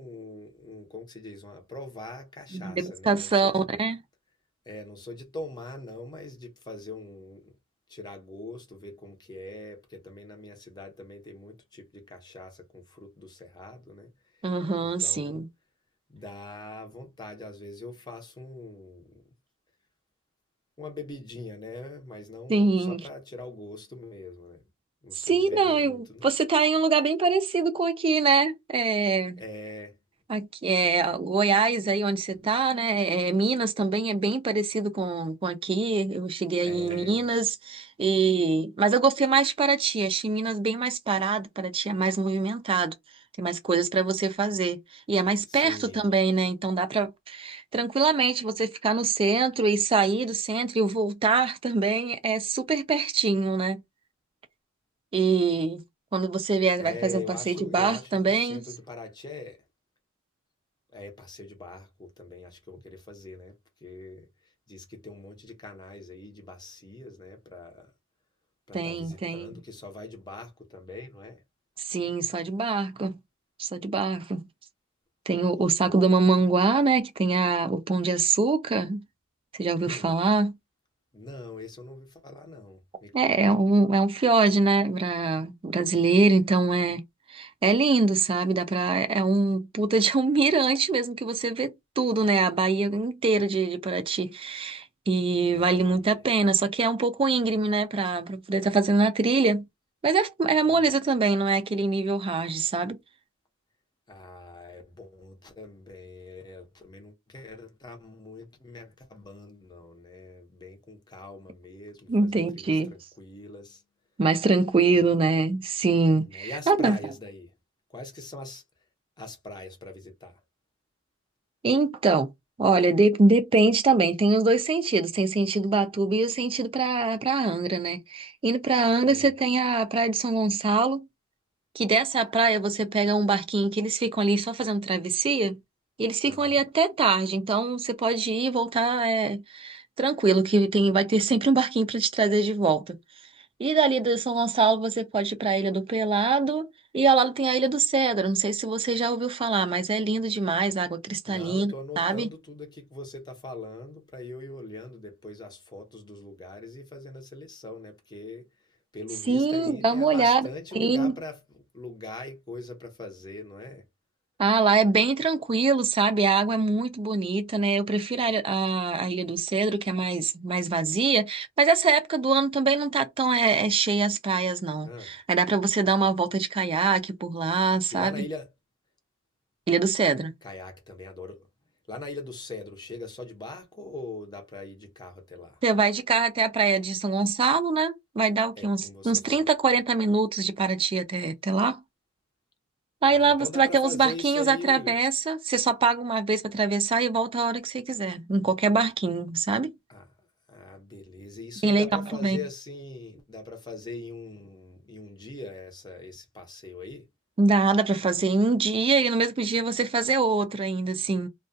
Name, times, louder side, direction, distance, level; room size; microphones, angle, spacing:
voice 1, 0.0-3.6 4.7-7.5 7.9-14.5 14.8-15.4 16.1-19.2 20.8-24.6 25.0-26.3 29.4-30.0 36.6-37.2 45.5-46.0 56.8-59.6 60.9-63.5 63.8-64.3 64.7-67.9 68.7-71.4 75.8-76.0 79.8-80.1 81.1-83.4 95.5-96.1 100.6-100.9 104.1-113.8 114.8-115.0 116.2-117.5 117.9-118.6 119.2-120.4 129.1-129.3 136.2-136.6 151.3-161.4 161.7-163.8 174.8-175.2 177.9-178.5 180.4-181.5 181.9-185.6 188.6-189.4 193.1-194.9 199.9-200.0 200.5-207.1, left 2 dB, 20° left, 0.7 m, -42 dB
voice 2, 2.5-4.0 14.4-15.5 22.5-23.0 25.2-29.4 30.3-42.9 43.4-44.8 45.1-53.8 55.1-55.8 56.1-58.6 68.7-69.6 71.9-73.2 73.6-74.4 75.3-79.0 79.6-80.5 83.1-87.0 87.3-99.6 100.0-103.0 112.1-112.9 114.2-117.0 121.6-122.3 122.6-131.1 131.8-135.6 136.0-143.0 143.6-146.7 146.9-152.3 159.3-160.5 160.7-161.1 164.4-178.2 179.7-180.3 185.6-191.8 193.0-199.7 201.6-202.4 207.4-211.3, right 4 dB, 25° right, 0.3 m, -24 dB
2.2 x 2.2 x 2.5 m
head